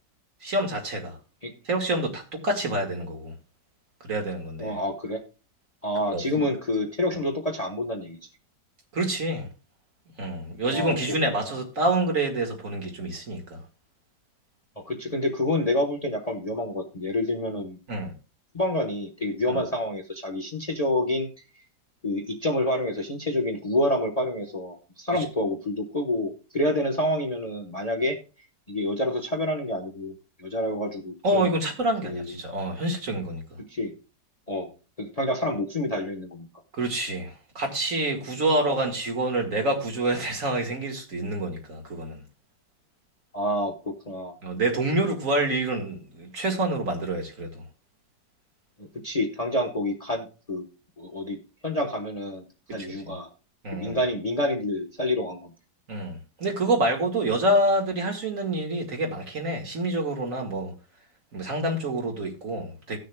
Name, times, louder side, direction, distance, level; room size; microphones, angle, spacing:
voice 1, 0.4-1.2 1.7-3.3 4.0-4.7 6.1-6.4 8.9-9.5 10.2-13.6 17.9-18.1 19.5-19.6 25.1-25.2 31.2-33.4 36.8-42.2 44.4-47.6 52.8-53.1 53.6-54.0 55.9-60.7 61.3-63.0, right 1 dB, 50° right, 2.2 m, -27 dB
voice 2, 4.6-5.2 5.8-8.2 10.7-11.0 11.3-11.5 14.8-17.8 18.5-21.3 22.0-28.2 28.7-30.1 30.4-31.5 32.0-32.4 33.7-33.9 34.5-34.7 35.0-36.5 43.3-44.3 48.8-50.6 51.0-51.4 51.6-52.4 52.7-53.3 53.7-55.5, left 1 dB, 25° left, 1.1 m, -28 dB
18.0 x 6.5 x 2.3 m
omnidirectional pair, 1.8 m